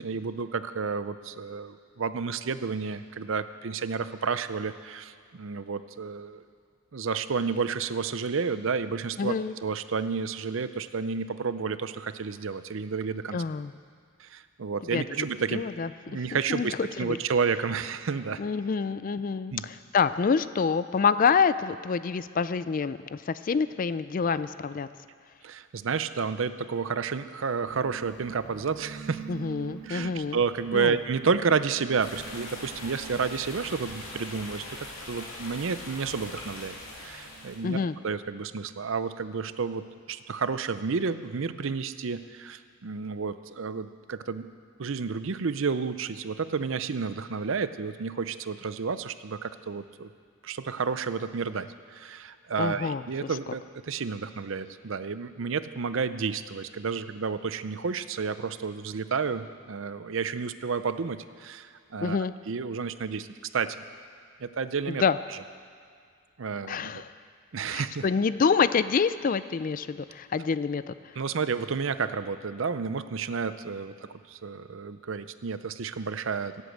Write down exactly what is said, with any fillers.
И буду как, э, вот, э, в одном исследовании, когда пенсионеров опрашивали, м, вот, э, за что они больше всего сожалеют, да, и большинство Мгм. ответило, что они сожалеют, то, что они не попробовали то, что хотели сделать, или не довели до конца. А. Вот. Я Тебя не это хочу быть таким зацепило, да? не хочу Не быть хочешь таким вот быть. человеком, да. Мгм, мгм. М. Так, ну и что? Помогает в твой девиз по жизни со всеми твоими делами справляться? Знаешь, да, он даёт такого хорошень х хорошего пинка под зад, Мгм, мгм. что как бы Ну. не только ради себя. То есть, и, допустим, если ради себя что-то придумывать, то как-то вот мне это не особо вдохновляет. Э, не особо Мгм. даёт как бы смысла. А вот как бы что вот что-то хорошее в мире в мир принести, м, вот, э, вот как-то жизнь других людей улучшить, вот это меня сильно вдохновляет. И вот мне хочется вот развиваться, чтобы как-то вот, э, что-то хорошее в этот мир дать. А, Ага, и это слушай, в э как. это сильно вдохновляет. Да, и м мне это помогает действовать. Когда даже когда вот очень не хочется, я просто вот взлетаю, э, я еще не успеваю подумать, а, Мгм. и уже начинаю действовать. Кстати, это отдельный метод Да. тоже. Э, вот. Что, не думать, а действовать, ты имеешь в виду? Отдельный метод. Ну, смотри, вот у меня как работает, да, у меня мозг начинает, э, вот так вот, э, говорить: "Нет, это слишком большая"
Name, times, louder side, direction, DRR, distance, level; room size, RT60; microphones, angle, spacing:
voice 1, 0.0-6.4 6.9-9.3 9.6-13.4 14.2-15.6 16.1-18.4 19.5-19.6 25.4-29.2 29.8-37.8 38.0-44.5 44.8-50.1 50.4-62.2 62.5-63.3 63.5-63.8 64.4-65.0 66.4-67.0 67.5-68.0 71.2-76.6, right 5 dB, 60° right, 12 dB, 0.5 m, -31 dB
voice 2, 9.2-9.5 13.3-13.7 14.9-15.0 15.5-16.2 16.5-17.2 18.4-24.9 29.3-30.4 30.7-31.0 37.6-38.0 52.6-53.0 62.0-62.3 64.9-65.2 66.7-67.1 67.7-71.1, left 5 dB, 40° left, 14 dB, 0.3 m, -27 dB
sound 1, 27.7-37.9, right 6 dB, 85° right, 1.7 m, -47 dB
sound 2, 32.0-37.6, left 2 dB, 70° left, 2.7 m, -41 dB
17.0 x 8.3 x 7.9 m, 2.2 s
head